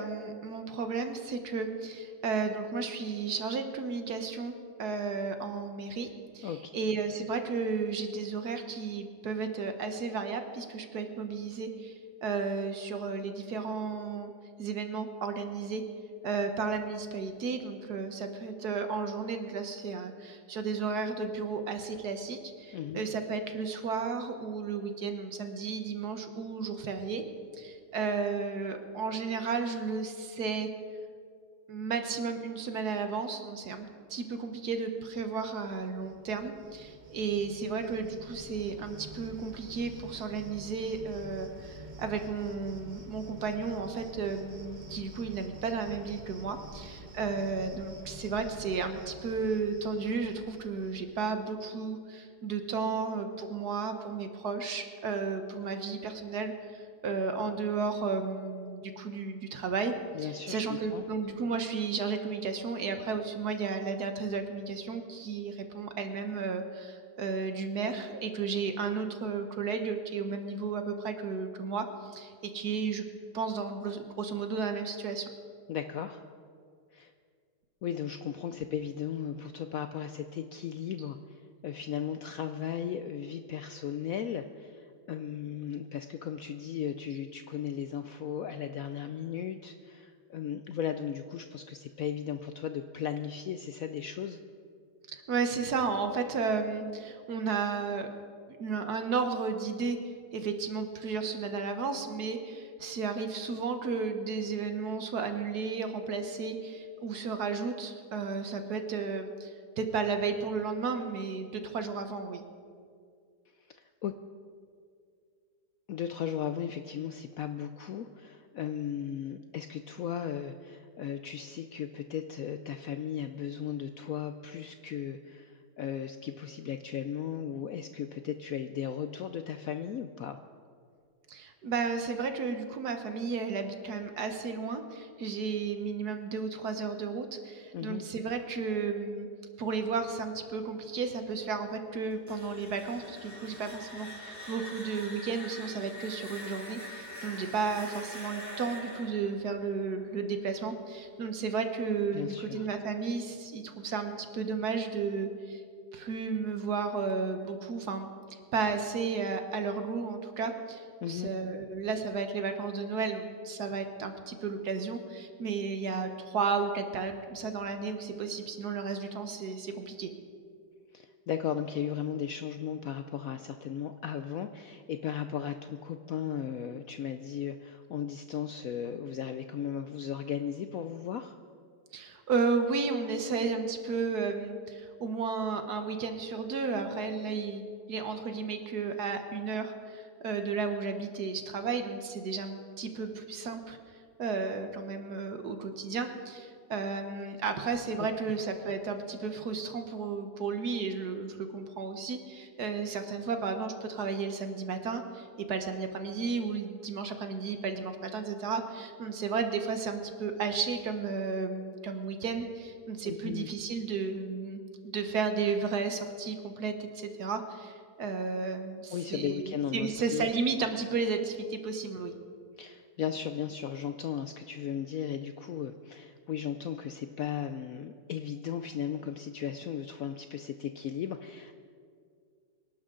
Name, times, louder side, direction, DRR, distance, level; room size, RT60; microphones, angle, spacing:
voice 1, 0.0-4.5 4.8-6.1 6.3-11.9 12.2-14.3 14.6-15.8 16.2-27.2 27.5-30.7 31.7-73.1 73.3-75.3 95.1-98.1 98.6-100.0 100.3-112.4 131.3-139.3 139.6-155.6 155.9-158.1 158.5-170.1 181.9-187.6 187.9-193.8 194.2-222.1, right 5 dB, 60° right, 7 dB, 1.5 m, -33 dB
Cricket, 35.7-51.4, right 2 dB, 35° right, 0.8 m, -49 dB
voice 2, 60.1-61.0 75.7-76.2 76.9-77.1 77.8-94.4 113.7-114.1 115.9-130.4 137.7-138.0 152.1-152.7 161.0-161.3 170.9-181.3 198.0-198.1 213.0-213.5 218.9-220.3 222.6-231.5, left 9 dB, 70° left, 8 dB, 0.8 m, -36 dB
sound 1, 142.1-150.9, left 1 dB, 10° right, 2.8 m, -45 dB
24.5 x 11.5 x 3.8 m, 2.2 s
omnidirectional pair, 1.9 m